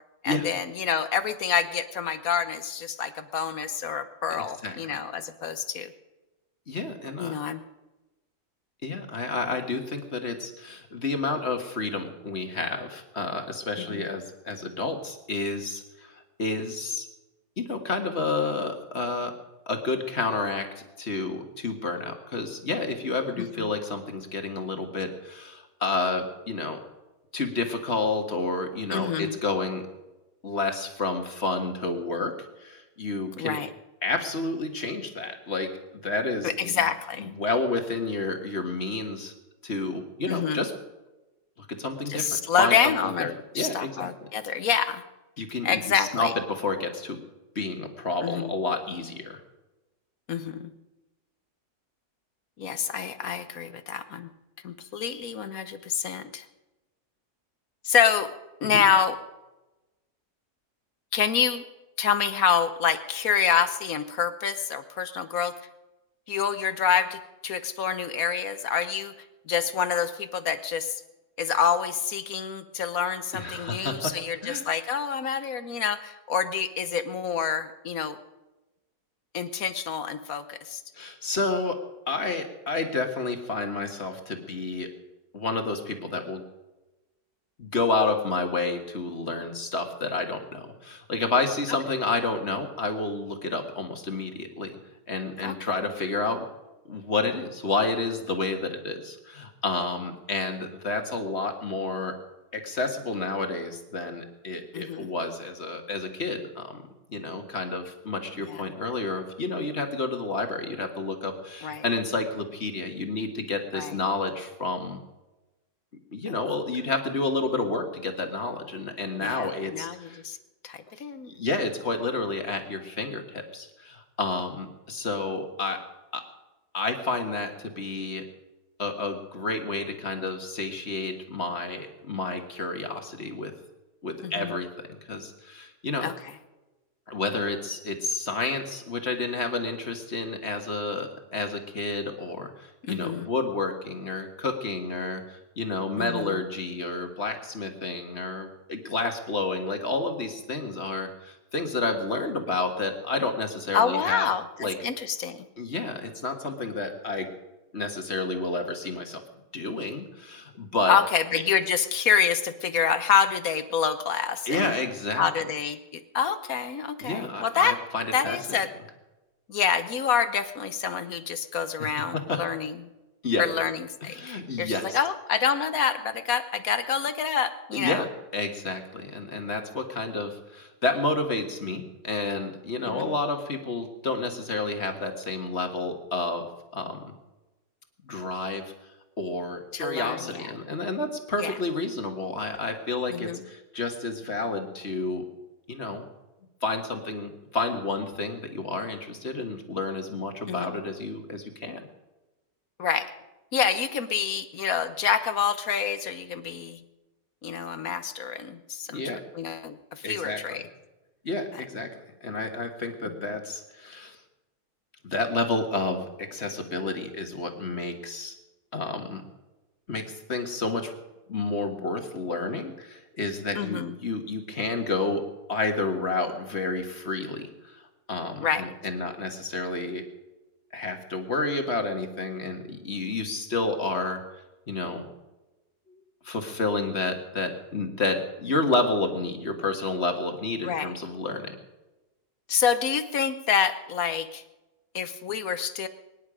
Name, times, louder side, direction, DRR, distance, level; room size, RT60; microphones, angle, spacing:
voice 1, 0.2-5.9 7.2-7.6 13.8-14.1 23.4-23.7 28.9-29.3 33.4-33.7 36.4-37.3 40.3-40.6 42.1-45.0 45.6-46.3 48.2-48.5 50.3-50.7 52.6-54.3 54.6-56.5 57.8-58.3 58.6-59.2 61.1-61.6 62.0-65.5 66.3-69.1 69.5-71.0 71.4-78.2 79.3-80.8 95.4-95.5 104.7-105.1 108.4-108.6 111.6-111.8 113.7-114.0 116.3-116.6 119.2-120.4 120.6-121.3 134.2-134.6 136.0-136.1 142.8-143.3 146.0-146.4 153.7-155.5 160.9-164.7 165.2-167.8 168.1-168.7 169.5-172.8 173.4-174.2 174.6-178.0 182.9-183.1 189.7-190.5 191.4-191.5 193.1-193.5 200.5-200.8 202.8-203.1 203.5-206.8 207.4-209.0 209.3-210.6 211.5-211.6 213.0-213.2 223.5-224.0 228.4-228.6 240.6-240.9 242.5-244.4 244.9-245.9, left 8 dB, 70° left, 12 dB, 1.4 m, -27 dB
voice 2, 4.3-5.0 6.7-7.3 8.8-17.1 17.6-19.3 19.7-20.7 21.0-26.8 27.3-29.8 30.4-32.3 32.6-33.6 34.0-35.7 36.0-36.8 37.2-39.3 39.6-40.7 41.6-43.1 43.5-44.3 45.4-47.2 47.6-49.4 58.6-58.9 73.3-74.1 74.4-74.7 80.9-81.8 82.1-84.9 85.3-86.4 87.6-94.8 95.1-96.4 96.9-102.1 102.5-115.0 116.1-120.2 121.3-125.8 126.1-126.2 126.7-128.2 128.8-133.5 134.0-136.1 137.1-154.3 154.6-154.8 155.6-157.3 157.7-159.2 159.5-161.0 164.5-165.3 167.0-168.4 173.2-173.4 174.0-175.0 177.7-187.1 188.1-188.7 189.2-195.2 195.7-196.1 196.6-201.9 208.9-209.2 210.0-210.6 211.2-211.9 212.2-214.2 215.0-218.3 218.7-219.2 219.9-220.9 221.3-225.2 225.5-227.8 228.1-230.0 230.7-234.2 234.7-235.1 236.2-241.6, left 3 dB, 45° left, 5 dB, 1.9 m, -30 dB
23.5 x 10.5 x 5.1 m, 1.1 s
omnidirectional pair, 1.6 m